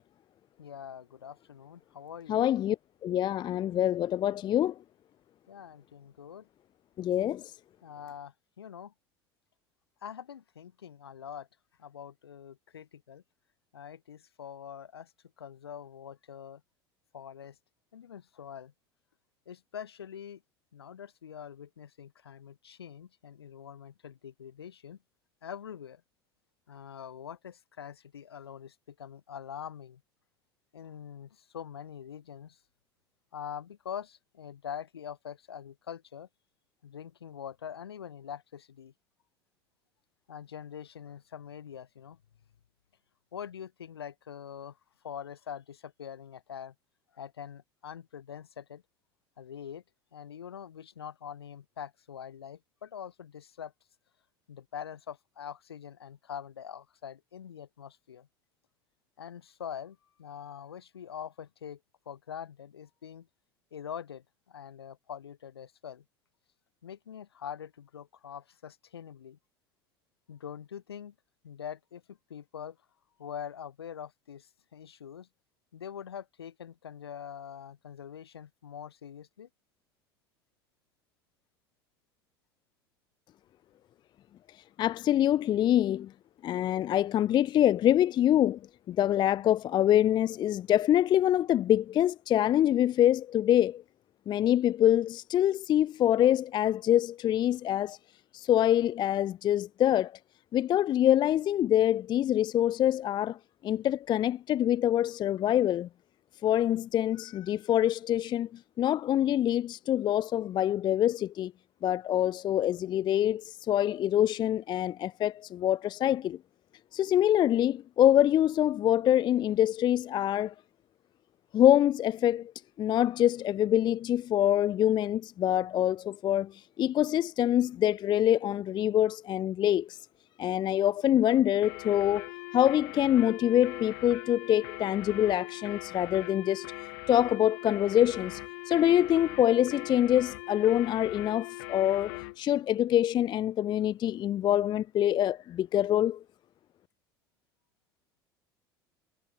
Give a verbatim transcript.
Yeah, good afternoon. How are How are you? you? Yeah, I'm well. What about you? Yeah, I'm doing good. Yes. Uh, you know, I have been thinking a lot about uh, critical uh, it is for us to conserve water, forest, and even soil, especially now that we are witnessing climate change and environmental degradation everywhere. Uh, water scarcity alone is becoming alarming in so many regions uh, because it directly affects agriculture, drinking water, and even electricity uh, generation in some areas. You know, what do you think? Like uh, forests are disappearing at a, at an unprecedented rate, and you know, which not only impacts wildlife but also disrupts the balance of oxygen and carbon dioxide in the atmosphere. And soil, uh, which we often take for granted, is being eroded and uh, polluted as well, making it harder to grow crops sustainably. Don't you think that if people were aware of these issues, they would have taken con- uh, conservation more seriously? Absolutely. And I completely agree with you. The lack of awareness is definitely one of the biggest challenge we face today. Many people still see forest as just trees, as soil, as just dirt, without realizing that these resources are interconnected with our survival. For instance, deforestation not only leads to loss of biodiversity but also accelerates soil erosion and affects water cycle. So similarly, overuse of water in industries are homes affect not just availability for humans but also for ecosystems that rely on rivers and lakes. And I often wonder through how we can motivate people to take tangible actions rather than just talk about conversations. So, do you think policy changes alone are enough, or should education and community involvement play a bigger role?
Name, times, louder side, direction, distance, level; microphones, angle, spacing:
voice 1, 0.6-2.4 5.5-6.5 7.8-8.9 10.0-11.5 11.8-13.2 13.7-15.1 15.4-16.6 17.1-17.6 17.9-18.7 19.5-20.4 20.7-25.0 25.4-26.0 26.7-30.0 30.7-32.6 33.3-36.3 36.8-38.9 40.3-42.2 43.3-44.8 45.0-46.7 47.1-48.8 49.4-49.8 50.1-53.7 54.5-58.3 59.2-61.8 62.1-63.3 63.7-66.0 66.8-69.4 70.3-71.1 71.4-72.8 73.2-75.3 75.7-79.5, left 8 dB, 80° left, 5.5 m, -44 dB
voice 2, 2.3-2.8 3.0-4.7 7.0-7.5 84.8-86.1 86.4-88.6 88.9-93.8 94.3-98.0 98.3-100.1 100.5-103.4 103.6-105.9 106.4-108.5 108.8-111.5 111.8-116.4 116.9-120.5 121.5-122.5 122.8-126.5 126.8-130.0 130.4-132.3 132.5-136.7 137.1-138.4 138.7-146.2, left 11 dB, 35° left, 0.4 m, -25 dB
sound 1, 131.6-142.4, left 25 dB, 65° left, 5.5 m, -41 dB
figure-of-eight pair, 70°, 13 cm